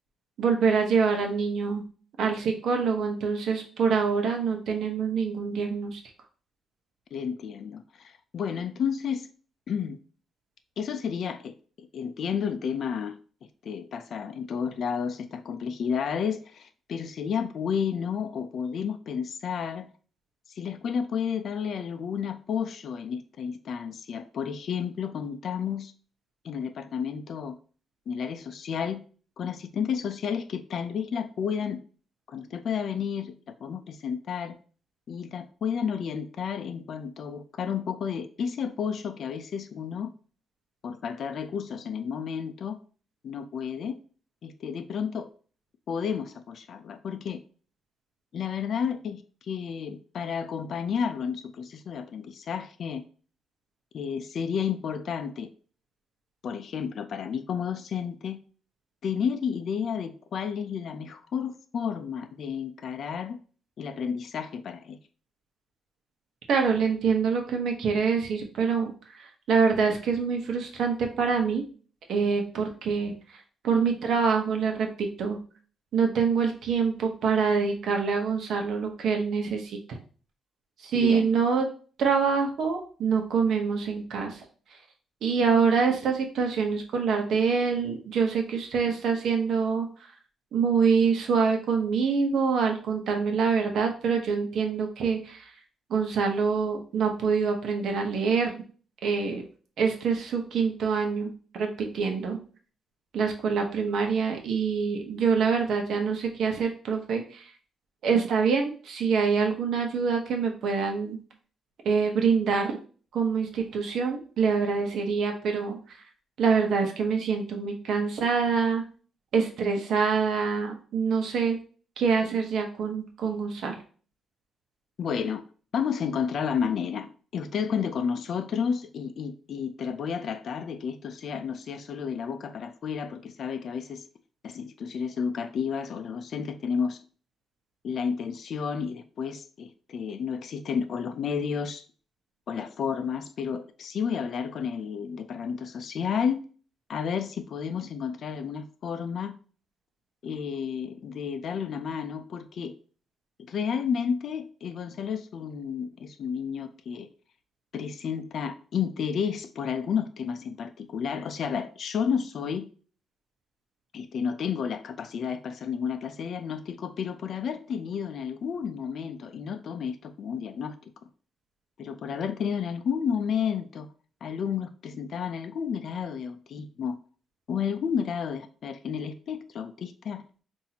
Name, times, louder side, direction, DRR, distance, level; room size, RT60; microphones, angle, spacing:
voice 1, 0.4-1.8 2.2-6.0 66.5-71.6 72.1-73.4 73.6-75.4 75.9-80.0 80.8-81.6 82.0-84.4 85.2-89.9 90.5-95.4 95.9-98.5 99.0-99.4 99.8-101.3 101.6-102.4 103.1-107.5 108.0-111.2 111.8-112.7 113.1-115.8 116.4-118.8 119.3-121.6 122.0-123.7, right 5 dB, 75° right, 3 dB, 0.8 m, -25 dB
voice 2, 7.1-9.3 9.7-10.0 10.8-13.2 13.6-19.9 20.6-25.9 26.4-27.5 28.1-29.0 29.4-31.8 32.3-34.6 35.1-40.1 40.8-42.8 43.2-44.0 44.4-45.3 45.9-47.4 48.3-49.2 49.5-53.0 53.9-55.5 56.4-58.4 59.0-63.4 63.8-65.0 80.9-81.3 125.0-125.4 125.7-134.0 134.4-137.0 137.8-141.8 142.5-146.4 146.9-149.3 150.2-152.7 153.5-157.1 157.7-162.7 163.9-170.8 171.8-173.9 174.2-177.0 177.5-180.2, left 7 dB, 60° left, 9 dB, 0.4 m, -31 dB
5.7 x 2.6 x 2.8 m, 0.40 s
cardioid pair, 115°, 0 cm